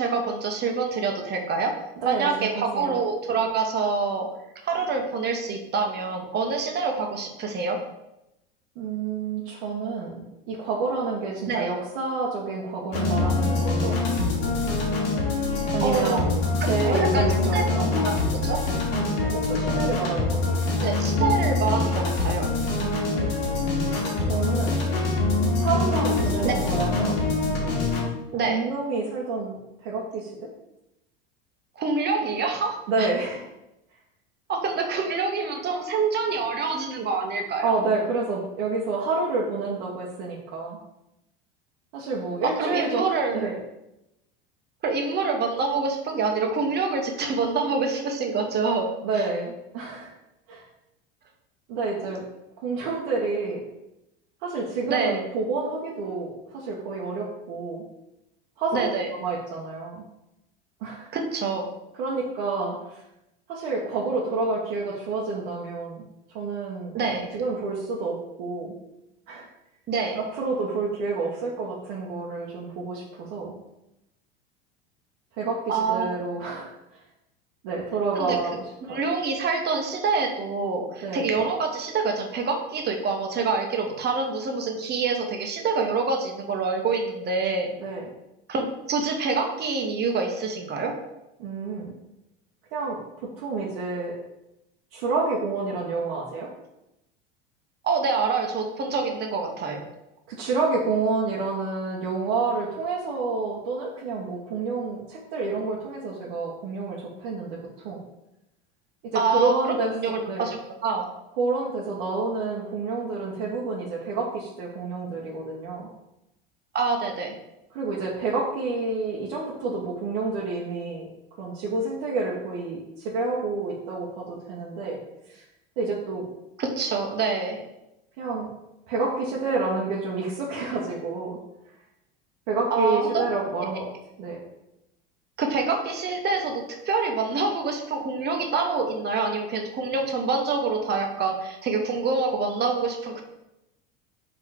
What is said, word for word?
제가 먼저 질문 드려도 될까요? 만약에 과거로 돌아가서 하루를 보낼 수 있다면 어느 시대로 가고 싶으세요? 음, 저는 이 과거라는 게 진짜 네. 역사적인 과거를 말하는 거죠. 아니면 제 약간 시대를 말하는 거죠? 어떤 시대를 말하는 거죠? 네, 시대를 말하는 것 같아요. 저는 사람만 보내는 네. 거라면 네. 공룡이 살던 백악기 시대? 공룡이요? 네. 아 근데 공룡이면 좀 생존이 어려워지는 거 아닐까요? 아, 네. 그래서 여기서 하루를 보낸다고 했으니까 사실 뭐 아, 그럼 일주일 정도 인물을 네. 그럼 인물을 만나보고 싶은 게 아니라 공룡을 직접 만나보고 싶으신 거죠? 네. 근데 이제 공룡들이 사실 지금은 네. 복원하기도 사실 거의 어렵고 화석이 남아 있잖아요. 그쵸. 그러니까 사실 과거로 돌아갈 기회가 주어진다면 저는 네. 지금 볼 수도 없고 네. 앞으로도 볼 기회가 없을 것 같은 거를 좀 보고 싶어서 백악기 시대로 아. 네, 돌아가고 근데 그 싶어요. 공룡이 살던 시대에도 네. 되게 여러 가지 시대가 있잖아요. 백악기도 있고 아마 제가 알기로 뭐 다른 무슨 무슨 기에서 되게 시대가 여러 가지 있는 걸로 알고 있는데 네. 그럼 굳이 백악기인 이유가 있으신가요? 음, 그냥 보통 이제 주라기 공원이라는 영화 아세요? 어, 네, 알아요. 저 본 적 있는 것 같아요. 그 주라기 공원이라는 영화를 통해서 또는 그냥 뭐 공룡 책들 이런 걸 통해서 제가 공룡을 접했는데 보통 이제 아, 그런 데서 공룡을 네, 보셨구나. 그런 데서 나오는 공룡들은 대부분 이제 백악기 시대 공룡들이거든요. 아, 네네. 그리고 이제 백악기 이전부터도 뭐 공룡들이 이미 그런 지구 생태계를 거의 지배하고 있다고 봐도 되는데 근데 이제 또 그쵸, 네. 그냥 백악기 시대라는 게 좀 익숙해가지고 백악기 아, 시대라고 말한 것 같아요. 네. 그 백악기 시대에서도 특별히 만나보고 싶은 공룡이 따로 있나요? 아니면 그냥 공룡 전반적으로 다 약간 되게 궁금하고 만나보고 싶은 그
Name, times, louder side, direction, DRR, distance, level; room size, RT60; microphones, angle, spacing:
voice 1, 0.0-1.7 2.1-4.3 4.6-7.8 11.5-11.7 15.8-16.2 16.6-17.6 18.0-18.6 20.8-22.5 26.4-26.5 28.3-28.6 31.8-33.1 34.5-37.7 42.4-43.6 44.8-48.9 49.2-49.3 54.9-55.2 58.7-59.1 61.1-61.7 66.9-67.3 69.9-70.2 75.7-76.1 78.1-78.4 78.9-87.7 88.5-90.9 97.8-99.8 109.1-109.5 109.9-110.6 110.8-111.0 116.7-117.4 126.6-127.6 132.7-133.2 135.4-143.2, right 4 dB, 35° right, 4 dB, 1.3 m, -26 dB
voice 2, 2.0-2.9 8.7-14.0 15.7-16.4 16.6-18.0 19.2-20.6 22.7-23.3 24.2-24.8 25.6-27.3 28.5-30.5 32.9-33.4 37.6-40.8 41.9-43.6 49.0-50.1 50.5-50.6 51.7-52.2 52.6-53.6 54.4-57.8 58.6-58.9 59.2-60.0 60.8-61.2 61.9-63.0 63.5-66.0 66.3-68.7 69.3-69.5 70.1-73.5 75.4-77.0 77.6-78.5 78.8-79.0 81.0-81.2 87.8-88.0 91.4-91.9 92.7-94.1 94.9-96.5 100.3-107.6 107.8-108.0 109.1-110.5 111.4-115.9 117.7-121.1 121.4-125.0 125.3-125.4 125.8-126.2 128.2-128.5 128.9-131.4 132.5-133.9 134.2-134.4, right 3 dB, 65° right, -4 dB, 1.3 m, -29 dB
sound 1, 12.9-28.1, left 3 dB, 70° left, 2.1 m, -24 dB
4.9 x 4.1 x 5.0 m, 0.89 s
hypercardioid pair, 85°, 29 cm